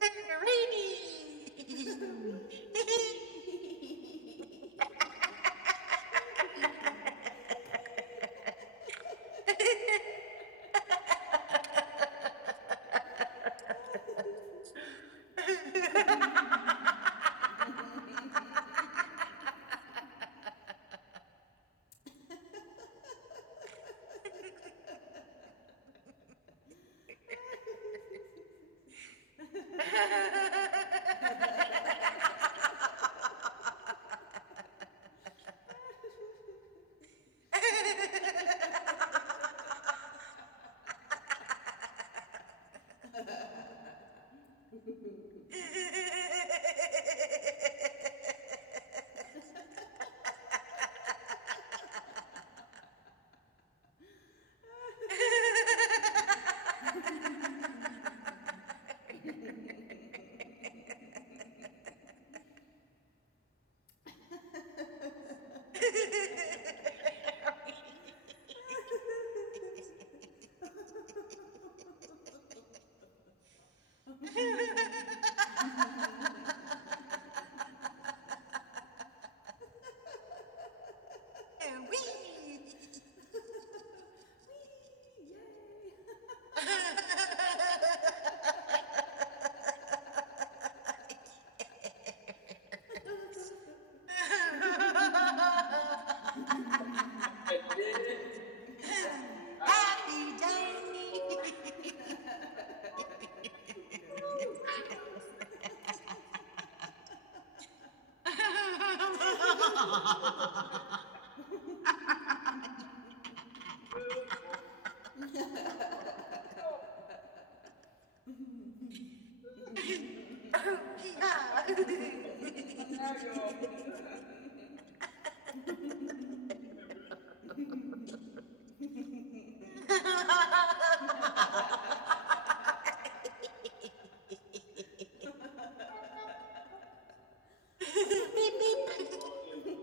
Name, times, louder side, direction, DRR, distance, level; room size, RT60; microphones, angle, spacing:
voice 1, 0.0-2.4 2.7-3.2 5.2-6.9 7.2-7.6 8.9-9.0 9.6-10.0 10.9-13.8 14.8-16.2 16.5-17.7 18.7-20.0 20.4-20.5 28.9-29.1 29.8-31.3 31.6-33.3 33.6-33.7 37.5-40.3 41.1-42.2 45.5-49.3 50.5-51.1 51.5-52.0 55.1-56.9 58.0-58.8 65.7-67.9 68.5-68.6 74.3-75.7 76.0-78.4 81.6-82.6 86.6-91.0 91.6-92.1 92.5-92.6 94.1-96.4 97.2-97.3 98.8-99.3 99.7-101.5 101.8-101.9 104.6-104.8 105.6-106.2 108.2-111.0 111.8-112.5 113.6-114.0 114.3-114.4 114.8-114.9 119.8-120.1 120.5-122.1 122.4-122.5 125.2-125.3 129.6-131.6 132.1-132.2 132.5-132.7 133.8-133.9 137.8-139.0, right 4 dB, 80° right, 9 dB, 1.0 m, -33 dB
voice 2, 1.7-4.6 5.0-5.4 6.1-7.0 7.3-8.2 8.6-10.7 13.7-15.1 15.8-16.9 17.6-19.1 19.6-19.9 20.3-20.4 22.0-25.5 26.6-28.7 29.4-30.5 31.1-33.2 35.1-37.1 38.0-39.9 40.3-41.2 42.4-42.5 42.7-44.0 44.3-45.9 49.3-52.7 53.0-53.1 54.0-56.2 56.8-58.5 59.1-62.0 62.3-62.7 64.0-67.1 67.9-70.2 70.6-72.6 73.5-73.7 74.1-74.9 75.5-78.4 79.0-79.1 79.6-82.4 82.7-89.9 91.0-91.1 92.7-94.0 94.5-95.6 96.2-97.3 98.1-98.3 98.6-101.0 101.6-107.9 108.5-108.6 109.1-110.5 111.4-111.9 112.3-113.9 115.1-116.6 117.1-117.7 118.3-119.0 119.6-120.8 121.6-124.9 125.5-126.9 127.4-128.1 128.7-130.2 131.0-134.1 134.7-136.9 137.4-137.7 138.0-139.1 139.5-139.8, left 1 dB, 55° left, -2 dB, 3.3 m, -47 dB
voice 3, 97.5-98.1 99.6-99.9 100.5-100.8 101.1-101.5 102.9-103.1 103.7-104.6 104.9-105.1 105.3-105.4 110.2-110.3 110.7-110.8 113.9-114.6 116.6-116.8 119.4-119.9 121.5-121.6 123.0-123.5 123.9-124.2 126.7-127.1 131.5-131.7 135.9-136.3 138.5-139.6, left 1 dB, 25° left, -2 dB, 2.8 m, -41 dB
26.0 x 23.5 x 8.0 m, 2.8 s
head